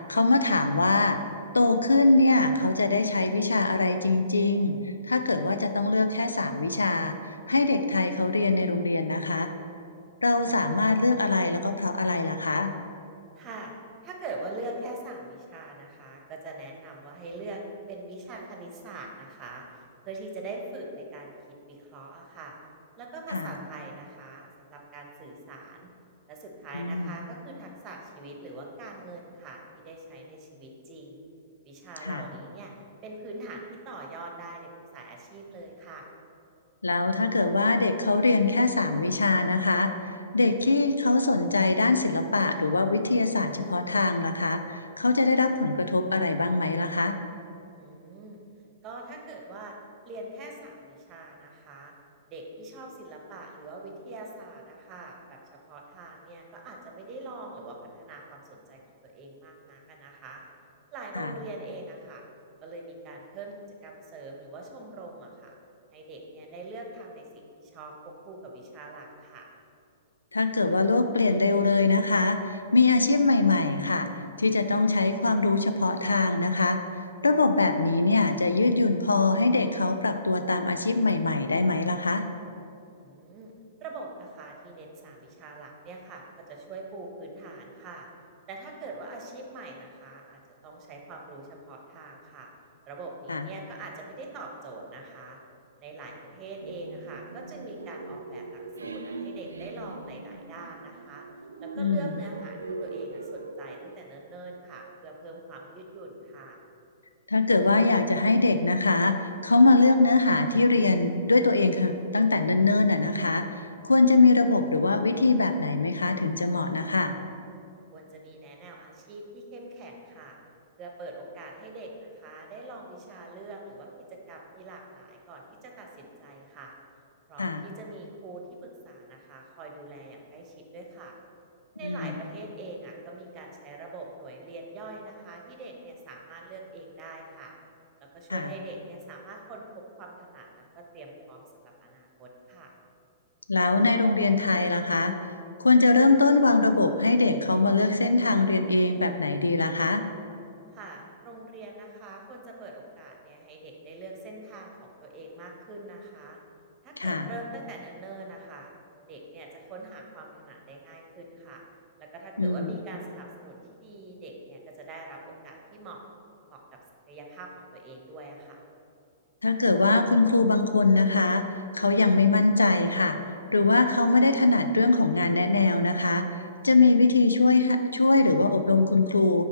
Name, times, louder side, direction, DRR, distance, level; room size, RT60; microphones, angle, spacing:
voice 1, 0.1-1.2 1.5-4.8 5.0-7.2 7.5-9.5 10.2-12.7 23.3-23.5 26.7-27.1 32.0-32.2 36.8-47.1 61.2-61.3 70.3-74.1 74.4-76.8 77.2-82.3 93.3-93.5 101.8-102.0 107.3-113.5 113.8-117.1 127.4-127.6 131.8-132.2 138.3-138.5 143.5-145.2 145.6-150.0 157.0-157.3 162.4-162.7 169.4-171.4 171.7-173.2 173.5-179.5, left 3 dB, 85° left, 9 dB, 0.3 m, -22 dB
voice 2, 13.3-13.7 14.0-17.6 17.9-21.3 21.7-22.5 23.0-25.9 26.3-31.2 31.6-32.7 33.0-36.0 47.8-48.4 48.8-49.7 50.0-51.9 52.3-55.4 55.7-60.4 60.9-62.2 62.6-63.5 63.8-65.5 65.9-69.4 83.0-83.5 83.8-88.1 88.5-92.5 92.9-95.4 95.8-101.2 101.6-106.6 117.9-120.4 120.8-123.9 124.3-126.7 127.3-131.1 131.7-137.5 138.1-140.5 140.7-142.7 150.7-156.4 156.8-158.7 159.1-161.6 162.0-166.0 166.5-166.6 167.1-168.6, right 2 dB, 35° right, 1 dB, 1.0 m, -43 dB
sound 1, 96.6-104.0, right 3 dB, 80° right, 0.4 m, -40 dB
5.3 x 4.6 x 4.4 m, 2.6 s
figure-of-eight pair, 110°, 0 cm